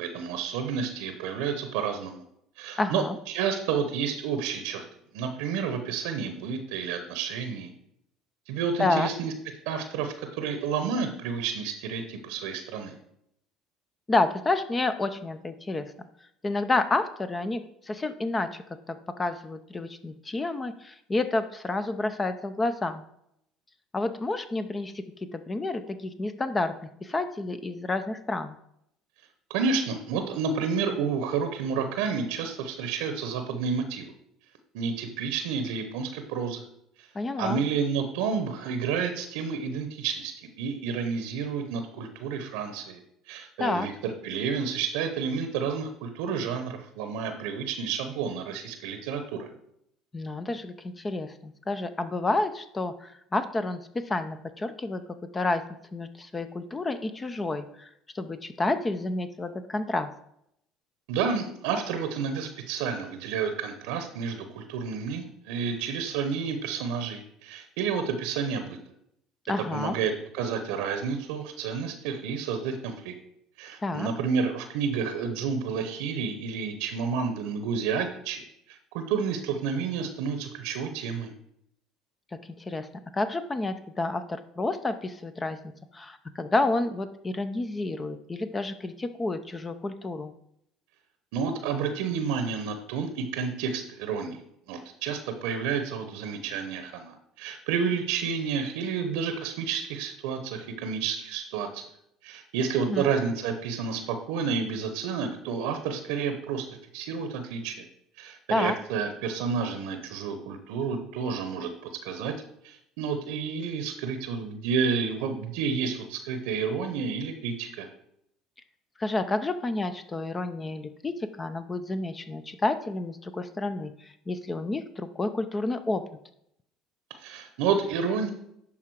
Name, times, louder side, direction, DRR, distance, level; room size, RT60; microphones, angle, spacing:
voice 1, 0.0-2.2 2.6-4.8 5.1-7.7 8.5-9.3 9.7-12.9 29.5-34.1 34.7-36.6 37.0-37.1 37.4-43.0 43.3-43.9 44.2-49.5 61.1-68.8 69.7-73.1 73.6-81.3 91.3-94.4 94.7-101.9 102.2-106.6 106.9-107.8 108.2-111.7 112.0-112.3 112.6-117.9 127.2-128.3, right 6 dB, 75° right, 8 dB, 0.8 m, -30 dB
voice 2, 2.8-3.2 8.8-9.1 14.1-15.9 16.4-23.0 23.9-25.0 25.3-26.7 27.0-28.6 37.1-37.6 43.6-43.9 50.1-55.0 55.3-55.6 55.9-57.9 58.1-60.1 69.5-70.0 73.8-74.1 82.6-82.9 83.1-85.6 85.9-90.3 102.8-103.0 108.5-108.7 119.0-126.0, left 2 dB, 25° left, 10 dB, 0.6 m, -29 dB
10.5 x 3.7 x 4.7 m, 0.74 s
hypercardioid pair, 75°, 0 cm